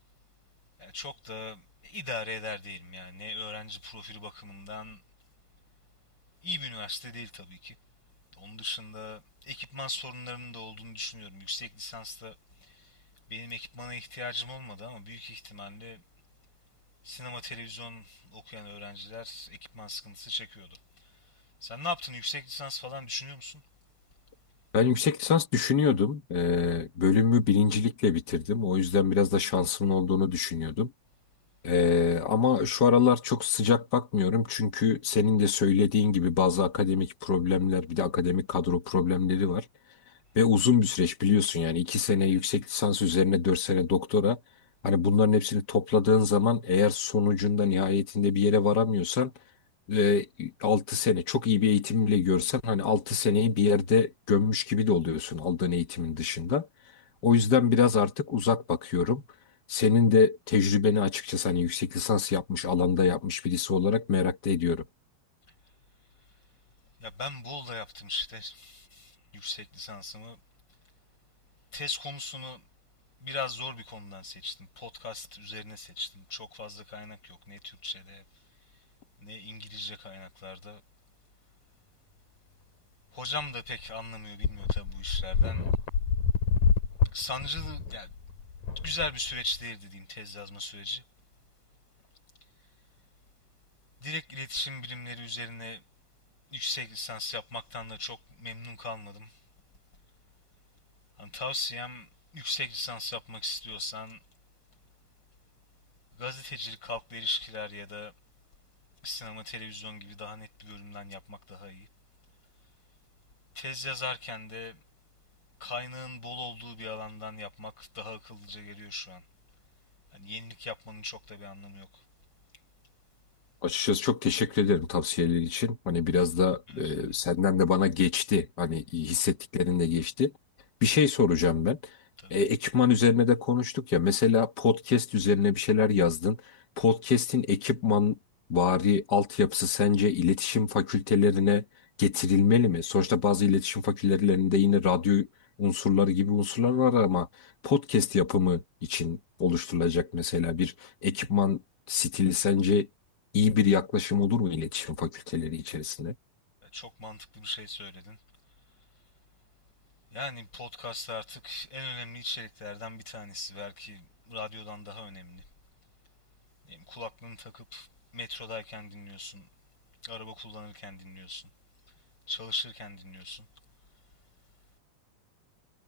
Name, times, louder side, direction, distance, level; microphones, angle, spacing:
voice 1, 0.8-5.0 6.4-7.7 8.4-13.0 13.3-16.0 17.0-21.1 21.6-23.6 29.4-29.7 42.3-42.4 67.0-70.4 71.7-72.6 73.2-78.2 79.2-80.8 83.1-85.7 87.1-88.1 88.8-91.0 94.0-95.8 96.5-99.4 101.2-104.2 106.2-108.1 109.0-111.9 113.5-114.8 115.6-119.2 120.1-122.0 126.7-127.2 132.2-132.4 156.6-158.2 160.1-165.4 166.6-167.9 168.1-169.5 170.0-171.5 172.3-173.5, left 2 dB, 30° left, 6.6 m, -39 dB
voice 2, 24.7-30.9 31.6-39.7 40.3-44.4 44.8-49.3 49.9-56.7 57.2-59.2 59.7-64.8 123.6-130.3 130.8-132.0 132.3-138.2 138.5-141.6 142.0-145.3 145.6-151.6 151.9-152.9 153.3-156.1, left 6 dB, 55° left, 1.1 m, -25 dB
sound 1, 83.4-83.5 83.8-83.9 84.4-89.6, left 5 dB, 70° left, 5.2 m, -27 dB
omnidirectional pair, 4.0 m